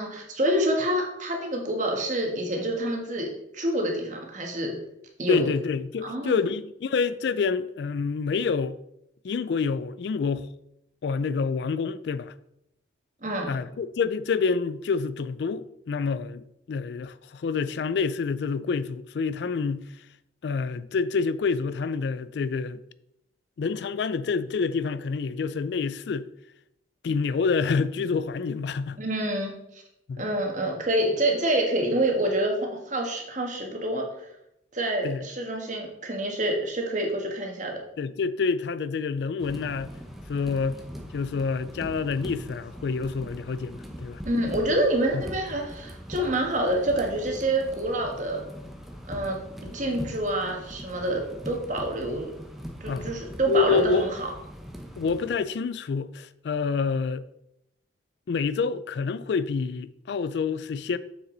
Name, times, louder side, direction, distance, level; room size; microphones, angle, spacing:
voice 1, 0.0-4.8 5.2-5.5 6.0-6.4 13.2-13.5 29.0-29.8 30.2-32.6 32.9-34.0 34.7-37.8 44.2-48.4 49.1-49.4 49.7-52.3 52.8-54.3, right 1 dB, 40° right, 1.5 m, -27 dB
voice 2, 5.3-8.8 9.2-10.5 11.0-12.3 13.5-19.9 20.4-22.8 23.6-26.3 27.0-29.0 30.1-30.2 35.0-35.2 38.0-39.9 40.3-40.8 41.1-44.2 45.1-45.2 52.9-53.2 53.5-54.1 55.0-57.2 58.3-61.0, left 5 dB, 65° left, 0.3 m, -27 dB
sound 1, 39.4-55.3, equal, ahead, 0.8 m, -41 dB
7.1 x 6.2 x 3.9 m
head